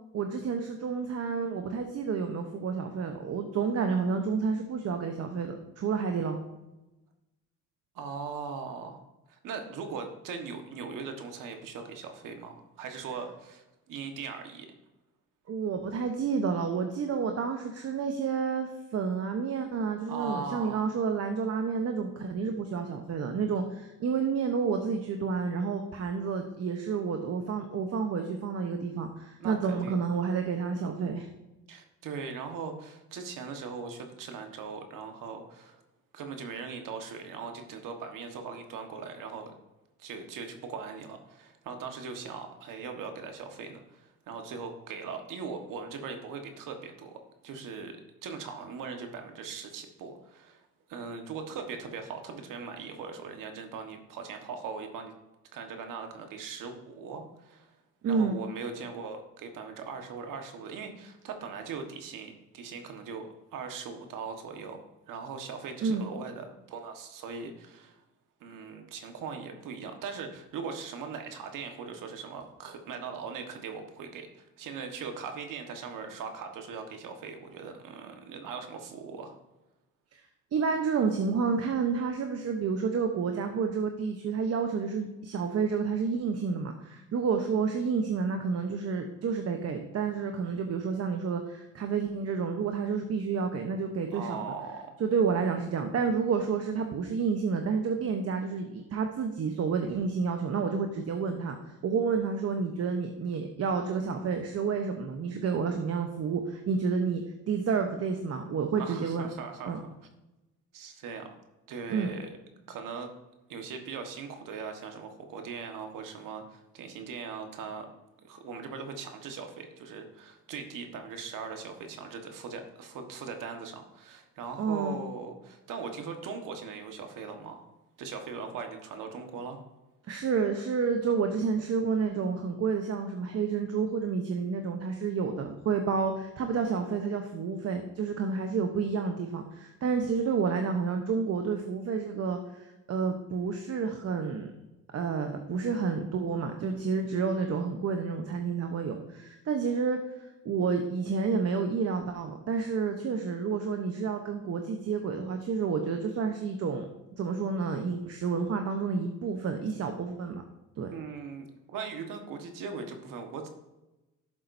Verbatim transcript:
我之前吃中餐，我不太记得有没有付过小费了，我总感觉好像中餐是不需要给小费的，除了海底捞。哦，那如果在纽纽约的中餐也不需要给小费吗？还是说因店而异？我不太记得了，我记得我当时吃那些粉啊、面啊，就是那种像你刚刚哦说的兰州拉面那种，肯定是不需要小费的那种，因为面都我自己去端，然后盘子也是我我放我放回去放到一个地方，那那怎么可肯定。能我还得给他小费？对，然后之前的时候我去吃兰州，然后根本就没人给你倒水，然后就顶多把面做好给你端过来，然后就就就不管你了。然后当时就想，哎，要不要给他小费呢？然后最后给了，因为我我们这边也不会给特别多，就是正常默认就是百分之十起步。嗯，如果特别特别好，特别特别满意，或者说人家真帮你跑前跑后，也帮你干这干那的，可能给十五。然后我没有嗯，见过给百分之二十或者二十五的，因为它本来就有底薪，底薪可能就二十五刀左右，然后小费只是额外嗯，的 bonus，所以嗯情况也不一样。但是如果是什么奶茶店或者说是什么可麦当劳那肯定我不会给。现在去个咖啡店，它上面刷卡都是要给小费，我觉得嗯这哪有什么服务啊？一般这种情况看他是不是，比如说这个国家或者这个地区，他要求就是小费这个它是硬性的嘛。如果说是硬性的，那可能就是就是得给，但是可能就比如说像你说的咖啡厅这种，如果他就是必须要给，那就给最少的。就哦，对我来讲是这样，但是如果说是他不是硬性的，但是这个店家就是以他自己所谓的硬性要求，那我就会直接问他，我会问他说，你觉得你你要这个小费是为什么呢？你是给我了什么样的服务？你觉得你 deserve this 吗？我会直接问，嗯。是这样，嗯，对，可能有些比较辛苦的呀，像什么火锅店啊，或者什么点心店啊，它我们这边都会强制消费，就是最低百分之十二的消费强制的附在附附在单子上。然哦，后，但我听说中国现在也有小费了吗？这小费文化已经传到中国了？是是，就我之前吃过那种很贵的，像什么黑珍珠或者米其林那种，它是有的，会包，它不叫小费，它叫服务费，就是可能还是有不一样的地方。但是其实对我来讲，好像中国对服务费这个，呃，不是很，呃，不是很多嘛，就其实只有那种很贵的那种餐厅才会有。但其实我以前也没有意料到，但是确实，如果说你是要跟国际接轨的话，确实我觉得这算是一种怎么说呢，饮食文化当中的一部分，一小部分吧。对，嗯，关于跟国际接轨这部分，我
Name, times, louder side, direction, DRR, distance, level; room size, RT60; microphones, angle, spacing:
voice 1, 0.1-6.4 15.5-31.3 58.0-58.4 65.8-66.0 80.1-80.2 80.5-94.4 95.0-107.2 107.5-109.3 109.7-109.8 111.9-112.1 124.6-125.0 130.1-144.5 144.9-150.0 150.4-156.9 157.2-160.4 160.8-160.9, right 5 dB, 50° right, 5 dB, 1.0 m, -30 dB
voice 2, 7.9-9.0 9.3-14.7 20.1-20.9 29.4-30.0 31.7-35.8 36.1-39.5 40.0-48.0 48.2-50.6 50.9-55.1 55.5-57.7 58.0-68.0 68.4-79.4 94.1-95.0 108.8-110.0 110.7-111.3 111.7-112.3 112.7-113.1 113.5-117.9 118.2-127.6 128.0-129.6 160.9-163.5, right 5 dB, 75° right, 5 dB, 1.5 m, -40 dB
11.5 x 7.3 x 2.7 m, 1.0 s
cardioid pair, 105°, 33 cm